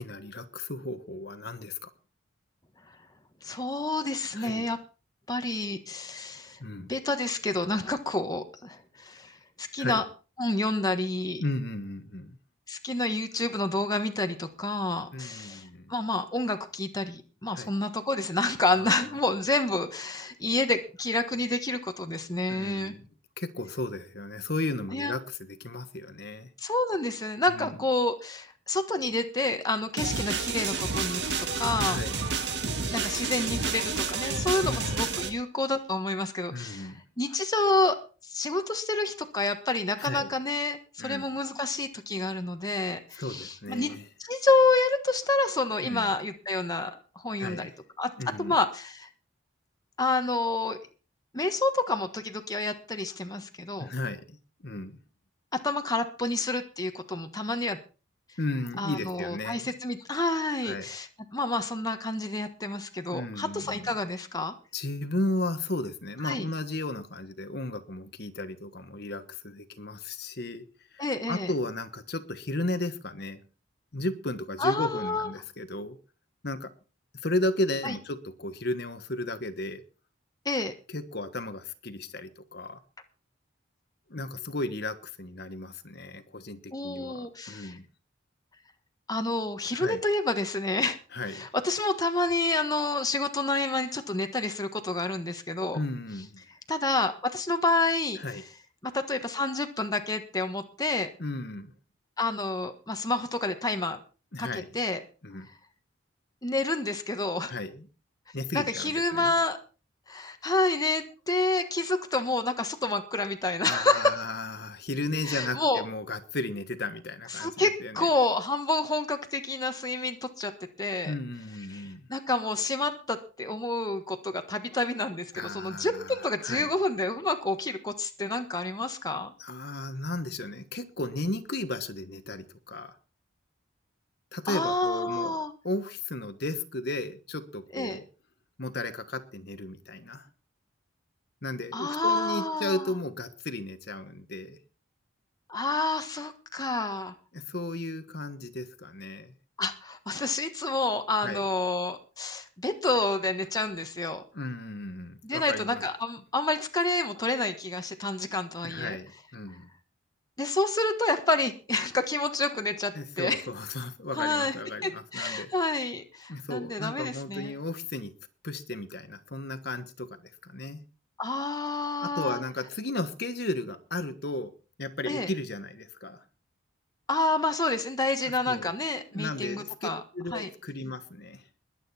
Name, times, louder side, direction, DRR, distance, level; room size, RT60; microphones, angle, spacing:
voice 1, 0.0-1.9 4.3-4.6 6.6-6.9 9.8-10.0 11.4-12.3 15.1-15.9 17.5-17.7 18.8-18.9 22.5-23.1 23.4-26.5 27.6-27.7 31.8-32.2 34.6-35.0 36.5-37.0 40.0-40.3 41.0-41.2 43.1-44.1 45.8-46.1 47.4-47.7 48.2-48.5 53.8-54.4 54.6-55.0 58.4-59.7 60.6-60.9 63.1-63.9 64.7-70.6 70.9-73.4 73.9-76.0 76.4-76.7 77.2-79.8 80.9-82.8 84.1-87.8 89.7-90.0 91.1-91.4 95.7-96.4 98.2-98.4 101.2-101.7 104.3-104.8 105.2-105.5 107.5-107.9 108.3-109.3 113.7-118.1 121.0-122.1 125.3-126.7 129.4-133.0 134.3-138.0 138.6-140.3 141.4-144.6 147.3-149.3 151.2-151.5 154.3-155.8 158.6-159.7 162.9-165.5 166.3-168.1 168.4-170.8 172.0-174.5 174.8-176.2 178.2-178.7 179.1-181.4, left 2 dB, 55° left, 10 dB, 1.3 m, -34 dB
voice 2, 3.4-4.8 5.3-10.0 10.4-11.4 12.7-22.9 24.9-25.1 26.6-32.0 32.9-38.0 38.2-43.9 44.2-47.7 48.0-48.1 48.4-49.1 50.0-50.8 51.3-53.9 55.5-57.8 58.8-64.5 66.2-66.5 71.0-71.5 74.6-75.3 77.8-77.9 80.4-80.7 86.7-87.8 89.1-91.0 91.3-95.8 96.7-98.2 98.9-101.1 102.2-104.0 104.4-105.0 106.4-107.5 108.5-109.6 110.1-114.1 115.2-115.8 117.3-120.5 120.8-121.1 121.7-129.3 134.5-135.5 137.7-138.0 141.7-142.9 145.5-147.1 149.6-154.2 155.2-159.0 160.4-163.4 164.1-164.5 164.8-167.5 171.2-172.4 175.0-175.3 177.1-180.0 180.3-180.5, left 2 dB, 20° left, 7 dB, 1.4 m, -29 dB
sound 1, 30.0-35.3, right 4 dB, 60° right, 2.2 m, -30 dB
21.0 x 9.1 x 4.3 m, 0.35 s
head